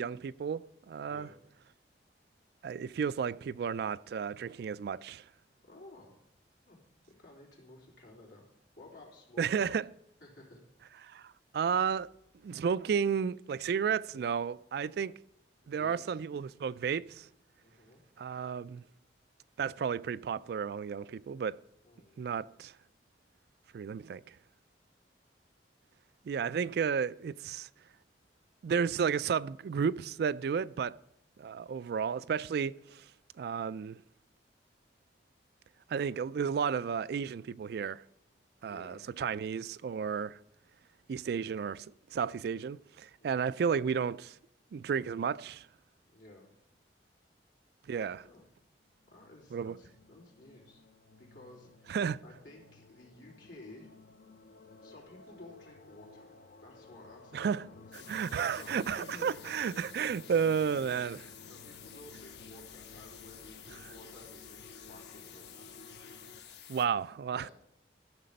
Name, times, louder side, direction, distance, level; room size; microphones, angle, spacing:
voice 1, 0.0-1.3 2.6-5.2 9.4-9.9 11.1-12.1 12.4-15.2 15.7-17.3 18.2-18.8 19.6-21.6 22.2-22.7 23.7-24.4 26.3-27.7 28.6-30.9 31.4-33.0 33.4-34.0 35.9-38.0 38.6-40.4 41.1-41.9 42.1-44.4 44.7-45.7 47.9-48.3 49.5-49.8 51.9-52.2 57.3-57.6 58.1-61.2 66.7-67.5, right 6 dB, 60° right, 0.3 m, -32 dB
voice 2, 1.0-1.4 5.6-6.1 6.7-6.8 7.1-8.4 8.8-9.7 10.2-10.6 15.6-16.2 17.6-18.0 21.8-22.2 38.6-39.0 43.2-43.5 46.1-46.5 48.2-48.5 49.1-50.8 51.2-52.0 52.2-53.9 54.8-56.3 56.6-65.7 67.3-67.5, left 2 dB, 90° left, 3.6 m, -54 dB
sound 1, 48.9-66.4, left 3 dB, 50° left, 0.5 m, -55 dB
sound 2, 57.9-66.9, left 9 dB, 65° left, 1.1 m, -52 dB
14.0 x 6.7 x 5.2 m
head